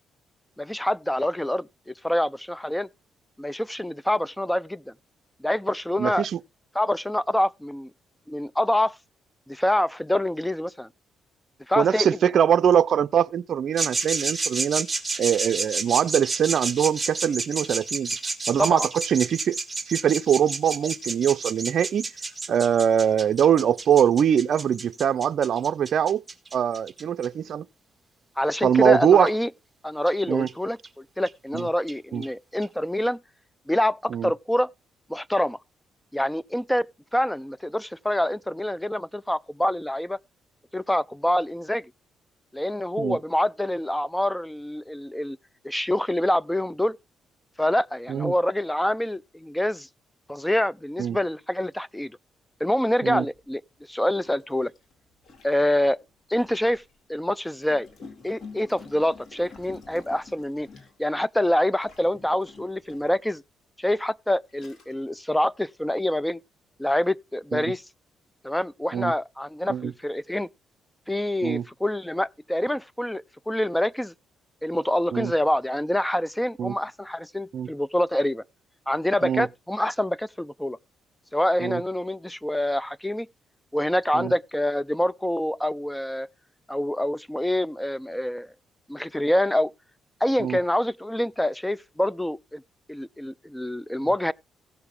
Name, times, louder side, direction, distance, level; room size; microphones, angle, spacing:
voice 1, 0.6-2.9 3.4-4.9 5.4-6.3 6.7-7.9 8.3-9.0 9.5-10.9 11.7-12.1 18.6-18.9 28.4-29.5 29.8-33.2 33.7-34.7 35.1-35.6 36.1-40.2 40.7-41.9 42.5-45.4 45.6-47.0 47.6-49.9 50.3-52.1 52.6-53.6 53.9-54.7 55.4-56.0 56.3-56.8 57.1-57.9 58.2-60.7 61.0-63.4 63.8-66.4 66.8-67.8 68.4-70.5 71.1-74.1 74.6-78.4 78.9-80.8 81.3-83.3 83.7-86.3 86.7-88.5 88.9-89.7 90.2-92.6 92.9-94.3, left 1 dB, 5° left, 0.5 m, -26 dB
voice 2, 6.0-6.4 11.8-14.9 15.2-18.1 18.5-19.6 19.9-22.1 22.5-26.2 26.5-27.6 28.6-29.3 30.3-30.5 31.5-31.7 32.1-32.2 34.1-34.3 43.0-43.2 48.1-48.3 51.0-51.2 53.0-53.2 67.5-67.6 68.9-69.1 69.7-69.9 71.4-71.6 75.1-75.3 76.6-76.7 77.5-77.7 79.2-79.5 81.6-81.8 84.1-84.3 90.4-90.6, right 9 dB, 60° right, 0.5 m, -22 dB
sound 1, 13.8-27.3 28.5-28.6 29.3-29.4 30.1-30.2 30.5-30.6 30.8-30.9 31.3-31.4 31.6-31.7 31.9-32.0 32.2-32.3 32.6-32.7 33.1-33.2, right 3 dB, 20° right, 1.8 m, -30 dB
Gurgling, 53.3-53.5 54.2-57.0 57.6-61.2 61.8-63.3 64.0-64.1 64.5-65.1, left 4 dB, 50° left, 3.7 m, -48 dB
16.5 x 6.9 x 3.3 m
cardioid pair, 90°, 0 cm